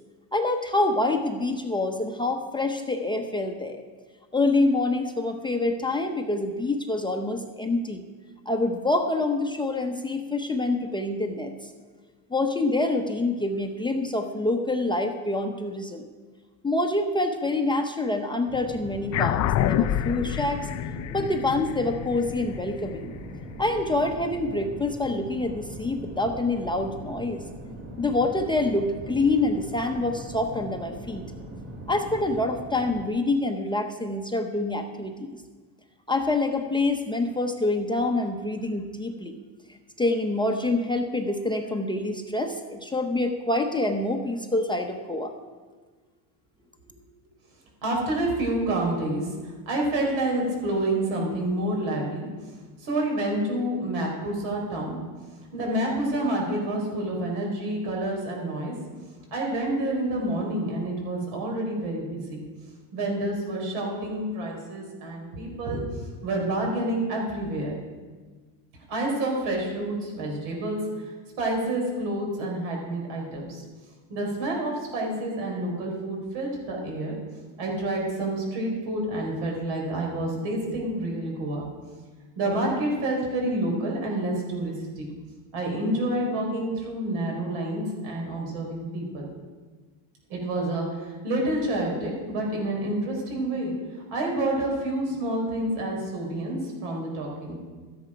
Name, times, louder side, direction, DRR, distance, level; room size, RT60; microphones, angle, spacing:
voice 1, 0.3-3.8 4.3-8.0 8.5-11.5 12.3-16.0 16.6-20.7 21.1-23.1 23.6-27.4 28.0-31.2 31.9-35.4 36.1-39.4 40.0-45.3, left 2 dB, 10° left, 4 dB, 0.7 m, -26 dB
sound 1, 18.5-33.1, right 1 dB, 20° right, 2.3 m, -40 dB
sound 2, 19.1-23.9, left 11 dB, 40° left, 0.4 m, -28 dB
voice 2, 47.8-52.3 52.8-55.0 55.5-58.7 59.3-62.4 62.9-65.8 66.2-67.7 68.9-73.6 74.1-77.1 77.6-81.6 82.4-85.1 85.5-89.2 90.3-97.6, right 1 dB, 80° right, 0 dB, 4.9 m, -28 dB
13.5 x 9.9 x 5.1 m, 1.4 s
cardioid pair, 130°, 48 cm